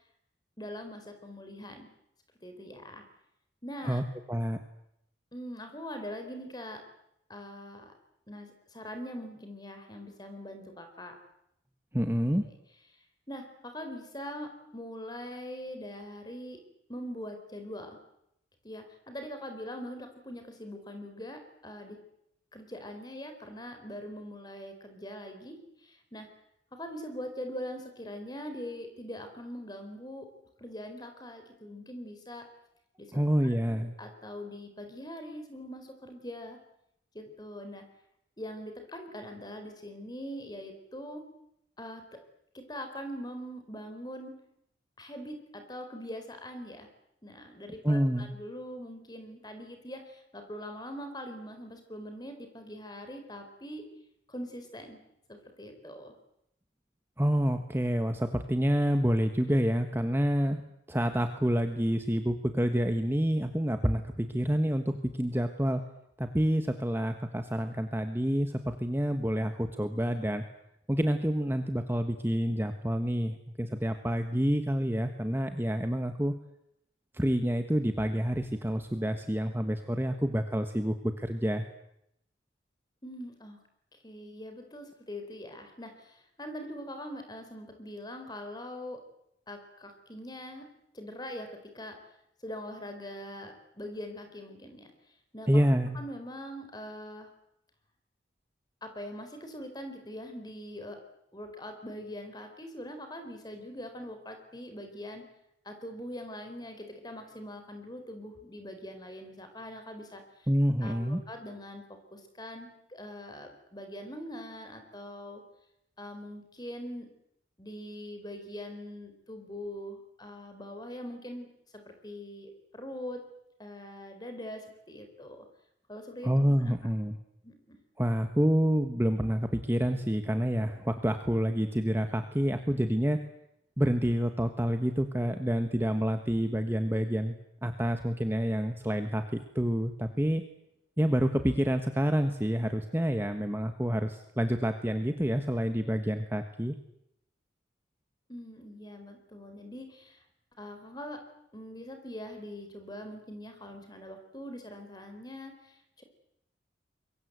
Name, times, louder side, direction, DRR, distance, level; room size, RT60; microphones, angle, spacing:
voice 1, 0.6-1.9 2.4-3.0 3.6-4.0 5.3-6.8 7.3-7.9 8.3-11.1 13.3-16.6 16.9-18.0 18.6-22.0 22.5-26.3 26.7-30.3 30.6-32.5 33.0-36.6 37.1-37.9 38.4-41.2 41.8-42.2 42.5-44.3 45.0-46.9 47.2-53.8 54.3-55.0 55.3-56.1 83.0-83.6 84.0-89.0 89.5-90.6 90.9-92.0 92.4-95.6 95.9-97.3 98.8-101.0 101.3-105.2 105.6-110.5 110.8-111.8 112.1-115.4 116.0-117.1 117.6-121.5 121.7-123.2 123.6-125.5 125.9-126.3 127.4-127.8 140.1-140.2 148.3-150.2 150.6-151.2 151.5-156.0, equal, 20° left, 6 dB, 4.4 m, -42 dB
voice 2, 11.9-12.4 33.1-33.9 47.8-48.3 57.2-60.6 60.9-65.8 66.2-70.4 70.9-76.3 77.1-81.7 95.5-96.0 110.5-111.2 126.2-127.2 128.0-133.2 133.8-137.4 137.6-140.4 141.0-146.7, equal, 10° right, 7 dB, 1.3 m, -28 dB
26.5 x 22.5 x 8.1 m, 0.79 s
head